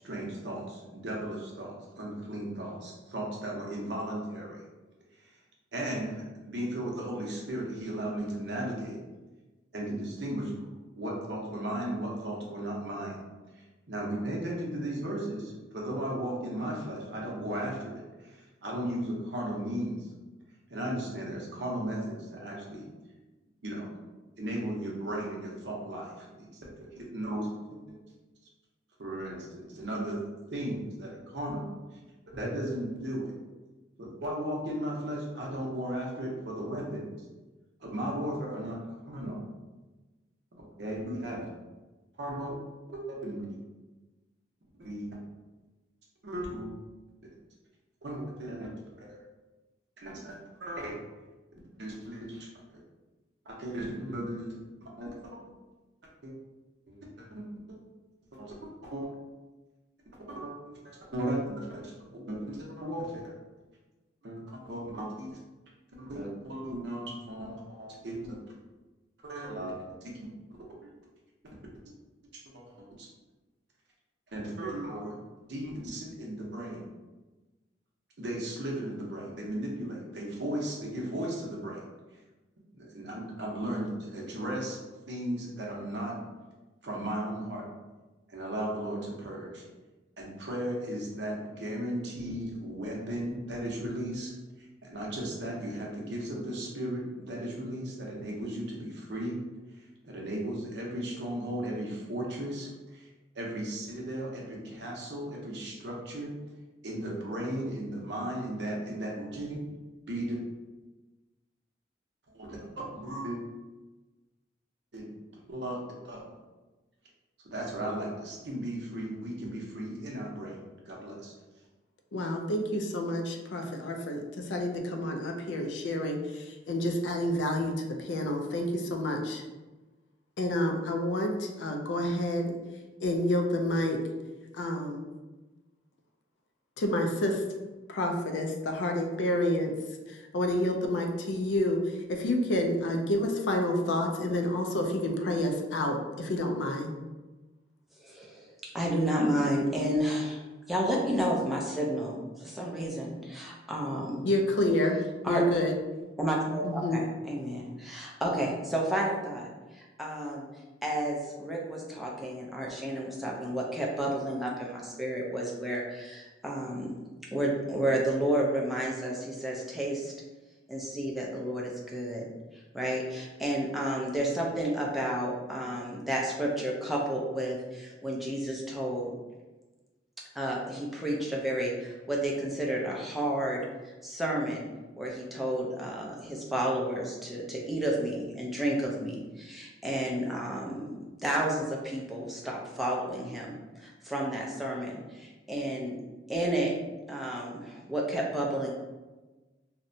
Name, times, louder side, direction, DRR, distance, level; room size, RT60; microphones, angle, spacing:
voice 1, 0.0-4.6 5.2-5.3 5.7-9.0 9.7-10.7 11.0-13.2 13.5-20.1 20.7-22.8 23.6-23.9 24.4-28.0 29.0-30.1 30.5-31.6 32.3-33.3 34.0-37.1 37.8-38.8 39.0-39.4 40.5-41.4 42.2-42.5 42.9-43.5 44.8-45.2 46.2-46.7 48.0-48.7 49.0-49.2 50.0-51.0 51.7-52.5 53.4-54.5 54.8-55.5 56.2-56.3 56.9-57.8 58.3-59.1 60.3-63.3 64.2-65.4 65.9-68.4 69.2-69.7 70.0-70.3 70.8-70.9 72.5-73.1 74.3-75.2 75.5-76.9 78.2-81.8 82.7-84.8 85.1-86.1 86.8-87.6 88.3-89.6 90.2-94.3 94.6-99.4 99.8-103.1 103.3-106.3 106.8-109.6 110.0-110.4 112.3-113.4 114.9-115.1 115.5-115.8 116.0-116.2 117.4-121.3, right 1 dB, 65° right, -2 dB, 0.6 m, -36 dB
voice 2, 122.1-129.4 130.4-132.5 133.0-134.0 134.5-135.0 136.8-137.4 137.9-139.7 140.1-141.8 142.1-146.9 154.2-155.7 156.6-157.0, left 1 dB, 75° left, 3 dB, 0.4 m, -29 dB
voice 3, 148.0-150.4 150.7-154.3 155.2-155.4 156.2-159.5 159.7-160.5 160.8-166.9 167.3-170.1 170.7-172.2 172.7-179.1 180.3-183.6 184.0-184.7 185.0-190.9 191.2-196.0 196.3-196.7 197.1-198.7, right 1 dB, ahead, -4 dB, 0.4 m, -31 dB
2.7 x 2.1 x 2.6 m, 1.2 s
head